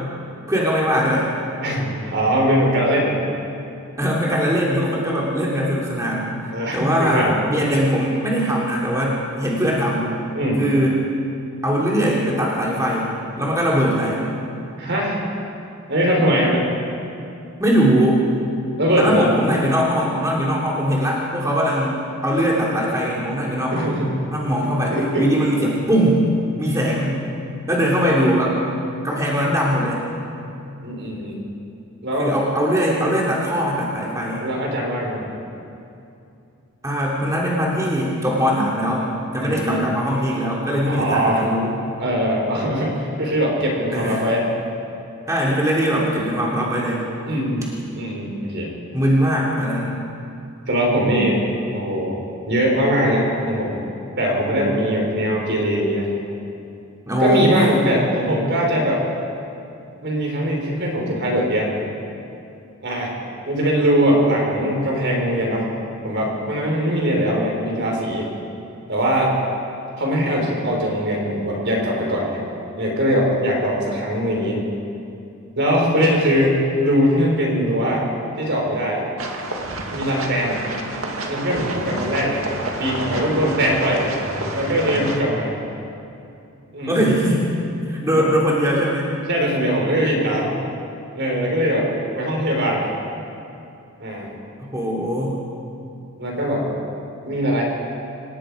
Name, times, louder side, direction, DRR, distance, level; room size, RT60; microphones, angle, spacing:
voice 1, 0.5-1.3 4.0-10.1 10.6-11.0 11.6-13.1 13.4-14.2 17.6-18.2 19.0-23.9 24.3-26.3 26.6-27.2 27.7-28.6 29.0-30.0 32.2-34.4 36.8-39.1 39.3-41.7 43.9-44.2 45.3-47.0 48.9-49.9 57.1-57.6 86.9-87.5 87.9-89.1 94.6-95.4, equal, 15° right, -4 dB, 2.9 m, -21 dB
voice 2, 1.6-3.2 6.5-7.4 10.3-10.6 14.8-15.2 15.9-16.7 18.8-19.3 23.7-24.1 24.6-25.2 30.8-31.4 32.0-32.3 34.4-35.3 39.4-39.8 40.9-41.5 42.0-44.5 47.3-47.7 48.0-48.7 50.7-51.4 51.7-52.2 52.5-53.8 54.2-56.1 57.2-59.0 60.0-61.7 62.8-63.1 63.5-65.7 66.0-68.3 68.9-69.3 70.0-72.4 72.8-74.6 75.6-78.1 78.4-79.0 79.9-80.6 81.3-82.4 82.8-84.1 84.4-85.5 86.7-87.0 88.1-88.2 89.3-90.6 91.1-91.9 92.1-92.9 94.0-94.3 96.2-96.6 97.2-97.6, equal, 55° right, -1 dB, 5.0 m, -21 dB
sound 1, 79.2-85.2, right 2 dB, 75° right, 2.1 m, -29 dB
28.0 x 18.5 x 5.1 m, 2.7 s
head